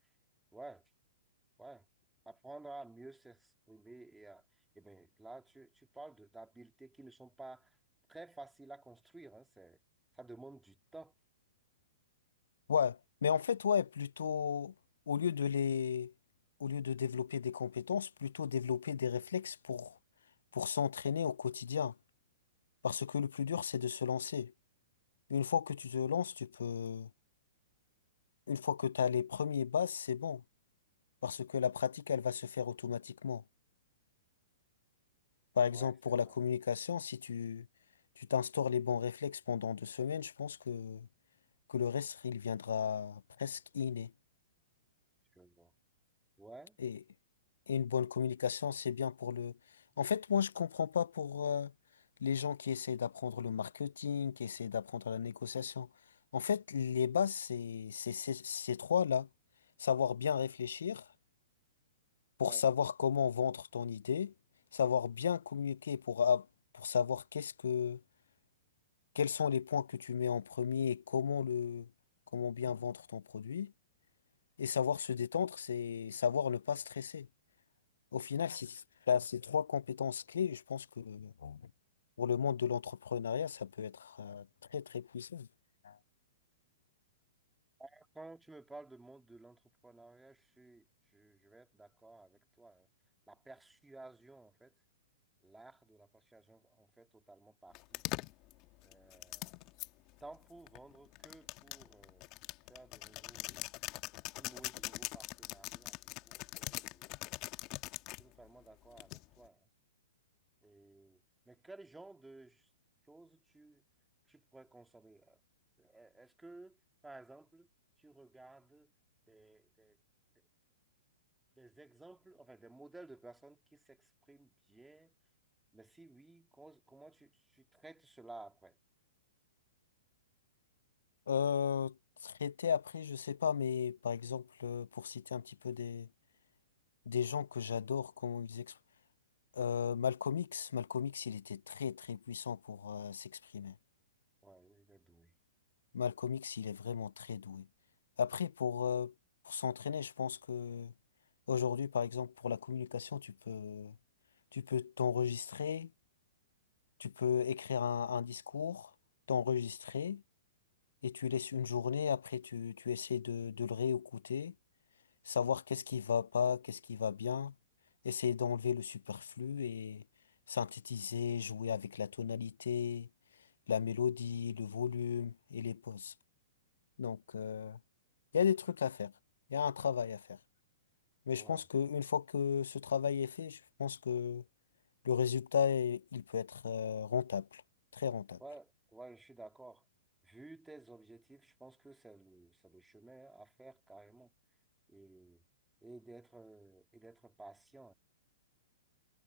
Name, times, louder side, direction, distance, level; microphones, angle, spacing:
voice 1, 0.5-0.8 1.6-1.8 2.3-4.4 4.7-7.8 8.1-9.8 10.1-11.1 35.7-36.4 45.3-45.7 46.4-46.8 48.2-48.3 62.4-62.6 87.8-90.9 91.1-92.9 93.3-94.7 95.4-98.0 98.8-99.5 100.2-102.3 102.7-103.7 104.4-107.1 108.1-109.7 110.6-112.7 113.1-113.8 114.3-115.4 115.8-116.8 117.0-117.7 118.0-118.9 119.3-120.0 121.6-125.1 125.7-128.8 144.4-145.4 181.3-181.6 188.4-189.8 190.2-194.3 194.9-195.4 195.8-197.9, right 2 dB, 5° right, 2.1 m, -54 dB
voice 2, 12.7-14.7 15.1-16.1 16.6-20.0 20.5-21.9 22.8-24.5 25.3-27.1 28.5-30.4 31.2-33.4 35.6-37.7 38.2-41.1 41.7-44.1 46.8-47.0 47.7-49.5 50.0-51.7 52.2-55.9 56.3-59.3 59.8-61.1 62.4-64.3 64.7-66.5 66.7-68.0 69.1-71.9 72.3-73.7 74.6-77.3 78.1-81.6 82.2-85.5 85.8-86.0 131.3-132.0 132.2-136.1 137.1-138.7 139.6-143.7 145.9-147.7 148.2-149.1 149.4-150.9 151.5-154.0 154.5-155.9 157.0-158.9 159.3-160.2 161.0-164.5 165.3-167.5 168.0-170.0 170.5-173.1 173.7-176.1 177.0-177.8 178.3-179.1 179.5-180.4 181.3-184.4 185.0-187.6 187.9-188.4, left 7 dB, 85° left, 0.4 m, -34 dB
sound 1, 97.7-99.9 100.7-108.2 109.0-109.5, left 21 dB, 35° left, 1.5 m, -42 dB
hypercardioid pair, 140°, 0 cm